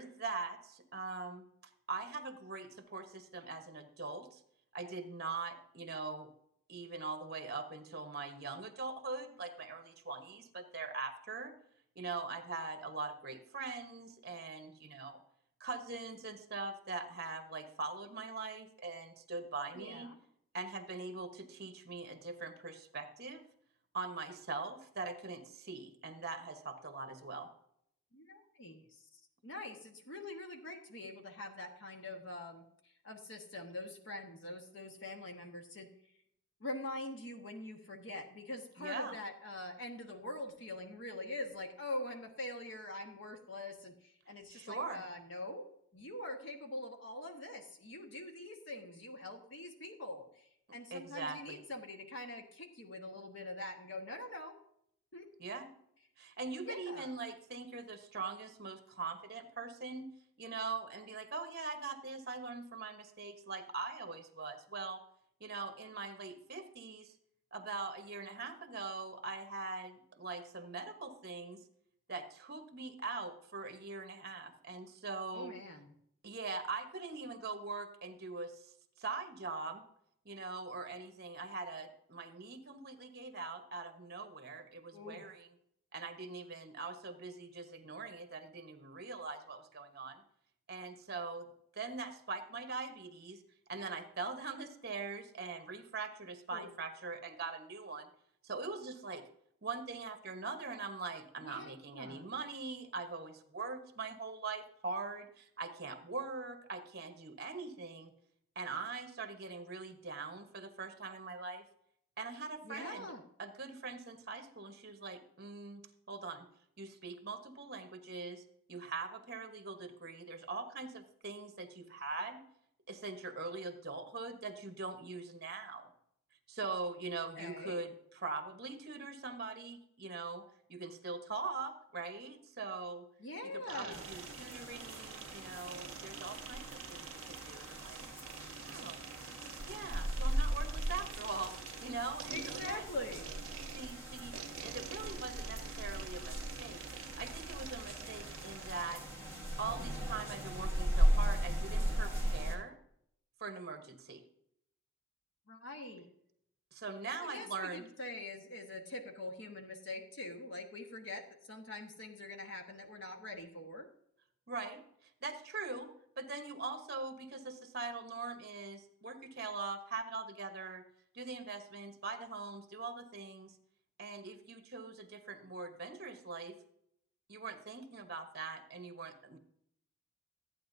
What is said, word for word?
that, um, I have a great support system as an adult. I did not, you know, even all the way up until my young adulthood, like my early twenties, but thereafter, you know, I've had a lot of great friends and, you know, cousins and stuff that have like followed my life and stood by me Yeah. and have been able to teach me a different perspective on myself that I couldn't see. And that has helped a lot as well. Nice. Nice. It's really, really great to be able to have that kind of um of system, those friends, those those family members to remind you when you forget. Because part of Yeah. that uh end of the world feeling really is like, oh, I'm a failure, I'm worthless, and and it's just like, Sure. uh no, you are capable of all of this. You do these things, you help these people. And sometimes you need Exactly. somebody to kind of kick you with a little bit of that and go, no, no, no. Yeah. And you could even Yeah. like think you're the strongest, most confident person, you know, and be like, oh, yeah, I got this. I learned from my mistakes like I always was. Well, you know, in my late fifties, about a year and a half ago, I had like some medical things that took me out for a year and a half. And Oh so, man. yeah, I couldn't even go work and do a s- side job, you know, or anything. I had a my knee completely gave out out of nowhere. It was Ooh. wearing, and I didn't even I was so busy just ignoring it that I didn't even realize what was going on. And so then that spiked my diabetes, and then I fell down the stairs and refractured a spine Oh. fracture and got a new one. So it was just like one thing after another, and I'm like, I'm not making any Yeah. money. I've always worked my whole life hard. I can't work. I can't do anything. And I started getting really down for the first time in my life. And I had a friend, Yeah. a good friend since high school, and she was like, mm, hold on. You speak multiple languages. You have a paralegal degree. There's all kinds of things that you've had since your early adulthood that you don't use now. So, you know, you Okay. could probably tutor somebody, you know, you can still talk, right? So you could probably do Yeah. tutoring, you know, there's all kinds of things you could do. And I'm like, oh, yeah, so I'm not worthless after all, you know? And so then Exactly. she she and it really wasn't necessarily a mistake. I think it was a mistake in that all this time I've been working so hard, I didn't prepare for an emergency. Right. So now I I've guess we could learned, say is is a typical human mistake too. Like we forget that sometimes things are going to happen that we're not ready for. right, that's true, but then you also, because the societal norm is work your tail off, have it all together, do the investments, buy the homes, do all the things. And if you chose a different, more adventurous life, you weren't thinking about that and you weren't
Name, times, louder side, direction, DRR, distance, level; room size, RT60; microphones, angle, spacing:
voice 1, 0.0-1.4 1.9-4.4 4.7-6.3 6.7-11.5 11.9-15.2 15.6-20.1 20.5-23.4 23.9-27.5 38.8-39.1 44.5-45.0 50.9-51.6 55.4-55.7 56.2-60.1 60.4-65.0 65.4-67.1 67.5-71.6 72.1-75.5 76.2-79.8 80.2-85.5 85.9-90.2 90.7-91.5 91.7-93.4 93.7-98.1 98.4-99.2 99.6-108.1 108.5-111.6 112.2-113.1 113.4-115.8 116.1-116.5 116.8-118.4 118.7-122.4 122.9-125.9 126.5-130.4 130.7-133.1 133.4-138.0 138.7-139.0 139.6-142.8 143.6-144.3 144.6-149.0 149.6-152.8 153.4-154.2 156.7-157.8 164.5-164.8 165.2-165.9 166.2-170.8 171.1-173.6 174.0-176.6 177.3-179.4, right 4 dB, 50° right, 7 dB, 1.1 m, -42 dB
voice 2, 19.7-20.2 28.1-28.9 29.4-32.6 33.0-35.9 36.6-45.7 45.9-54.6 55.1-55.3 56.6-57.1 75.3-75.9 84.9-85.2 96.5-96.7 101.4-102.3 112.6-113.2 127.4-127.8 133.2-134.2 142.3-143.4 155.5-156.1 157.2-163.9, left 2 dB, 60° left, 4 dB, 1.4 m, -44 dB
sound 1, 133.7-149.1, right 8 dB, 85° right, 0.6 m, -48 dB
sound 2, 133.9-152.6, equal, 15° left, 1.9 m, -37 dB
13.5 x 9.1 x 2.7 m, 0.70 s
head